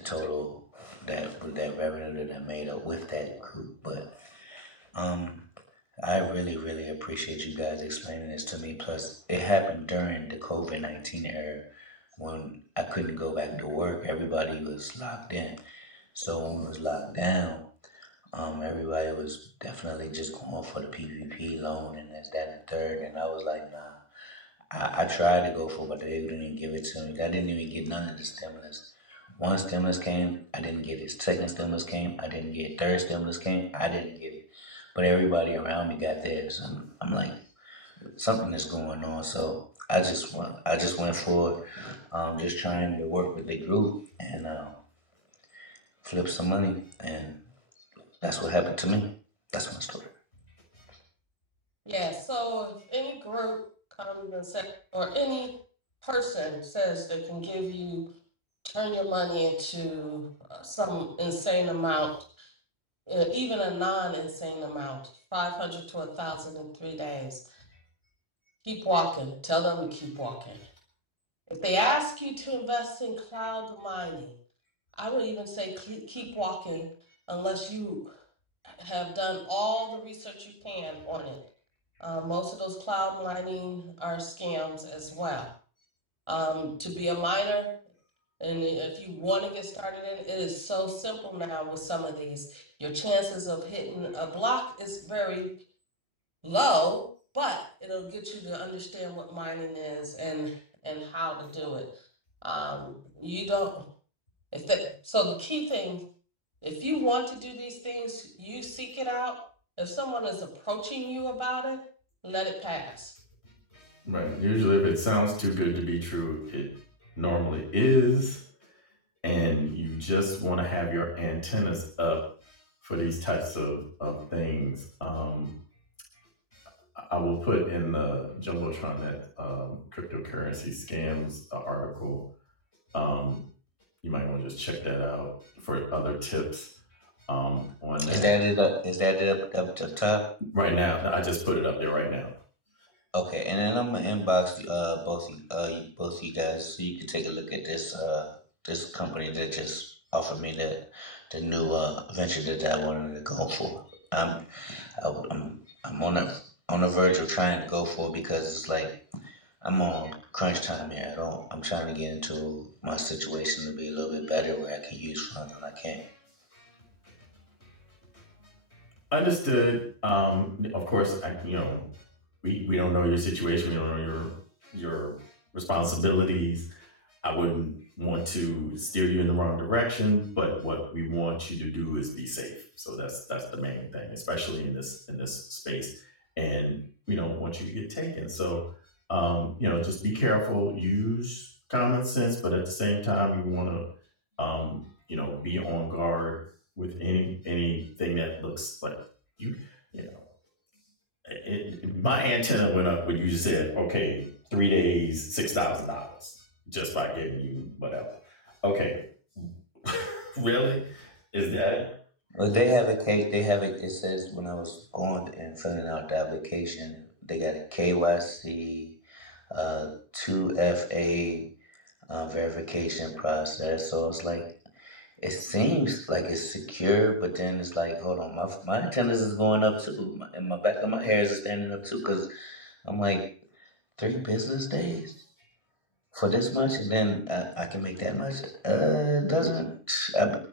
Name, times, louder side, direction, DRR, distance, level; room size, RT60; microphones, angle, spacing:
voice 1, 0.0-5.4 6.0-12.5 12.8-17.6 17.9-28.8 29.1-37.3 37.6-39.6 39.9-43.9 44.2-44.7 45.5-45.8 46.0-47.3 48.2-49.0 49.5-49.9 138.0-140.2 143.1-148.3 148.6-149.8 150.1-153.8 154.1-155.5 155.8-156.4 156.7-158.9 159.2-166.0 212.3-217.0 217.3-221.4 222.1-224.4 224.8-233.2 234.0-235.1 236.1-240.4, equal, 30° left, 4 dB, 5.7 m, -29 dB
voice 2, 51.9-53.6 54.0-54.6 54.9-55.5 56.0-58.0 58.7-62.1 62.4-62.5 63.1-65.0 65.3-67.4 68.6-70.6 71.5-74.3 75.0-76.9 77.3-78.2 78.6-81.4 82.0-85.5 86.3-87.7 88.4-95.5 96.4-97.0 97.3-100.6 100.8-101.8 102.4-103.8 104.5-106.0 106.6-109.3 109.8-111.8 112.2-113.1, equal, 25° right, 3 dB, 6.5 m, -31 dB
voice 3, 113.7-116.7 117.2-118.4 119.2-122.5 122.8-125.5 126.5-126.6 126.9-132.2 132.9-133.4 134.0-135.3 135.6-136.7 137.3-138.3 140.5-142.3 166.0-166.1 166.5-166.6 169.1-172.0 172.4-174.3 174.6-176.9 177.2-182.5 182.8-185.9 186.4-186.8 187.1-188.6 189.1-193.8 194.4-194.8 195.1-196.4 196.8-198.9 199.4-200.1 201.2-206.3 206.7-208.2 208.6-209.0 209.4-209.5 209.8-211.9, equal, 80° left, 0 dB, 6.9 m, -28 dB
28.5 x 14.5 x 3.5 m, 0.39 s
omnidirectional pair, 1.1 m